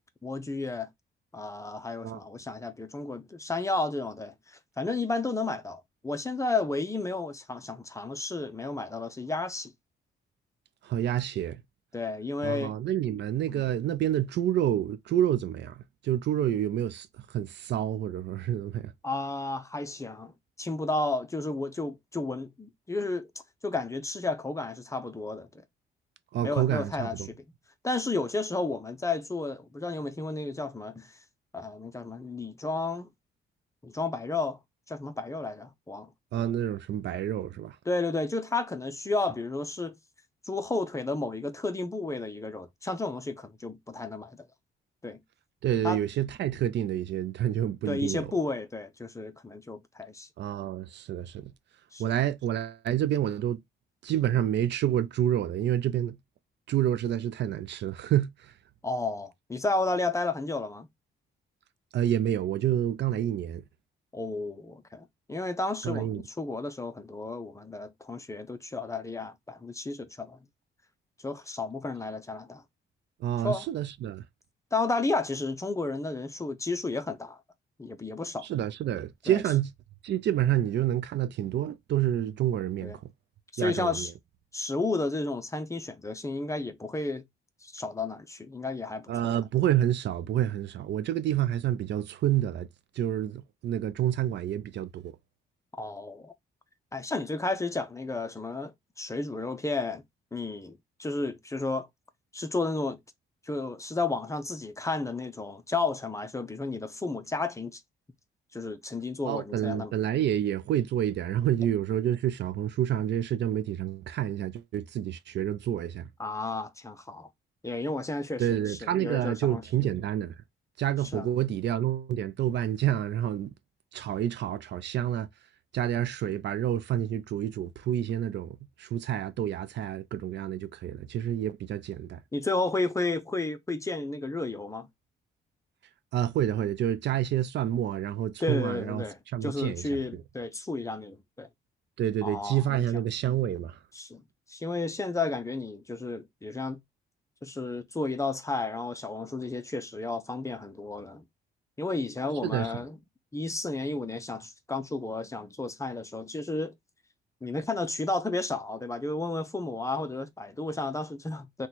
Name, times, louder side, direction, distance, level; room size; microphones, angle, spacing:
voice 1, 0.2-0.9 1.3-9.7 11.9-12.7 13.5-13.6 19.0-23.3 23.6-25.5 26.4-27.4 27.8-31.1 31.5-33.1 33.8-34.6 34.9-36.1 37.9-40.0 40.5-44.4 45.0-45.2 45.8-46.0 47.9-50.3 51.9-52.0 58.8-60.9 64.1-70.4 71.2-72.6 73.4-73.7 74.7-77.4 77.8-78.5 79.3-79.4 82.8-83.0 83.5-84.1 84.5-87.2 87.6-89.4 95.8-96.3 96.9-100.0 100.3-101.9 102.3-103.0 103.4-107.8 108.5-110.0 116.2-117.3 117.6-119.6 121.1-121.3 132.3-134.9 138.4-141.5 142.2-143.0 143.9-144.2 144.5-146.8 147.4-151.2 151.8-153.0 153.3-156.7 157.4-161.7, left 3 dB, 15° left, 0.5 m, -32 dB
voice 2, 10.8-11.6 12.4-18.9 26.3-27.3 36.3-37.8 45.6-48.3 50.4-51.5 52.0-53.6 54.0-56.2 56.7-58.5 61.9-63.6 65.8-66.2 73.2-74.2 78.4-79.7 80.0-83.1 83.6-84.1 89.1-92.7 93.0-95.1 109.2-116.1 118.4-120.3 120.8-123.5 123.9-125.3 125.7-132.2 136.1-139.0 139.3-139.8 142.0-143.8 152.4-152.7, right 11 dB, 60° right, 0.4 m, -28 dB
2.9 x 2.3 x 4.0 m
cardioid pair, 90°, 20 cm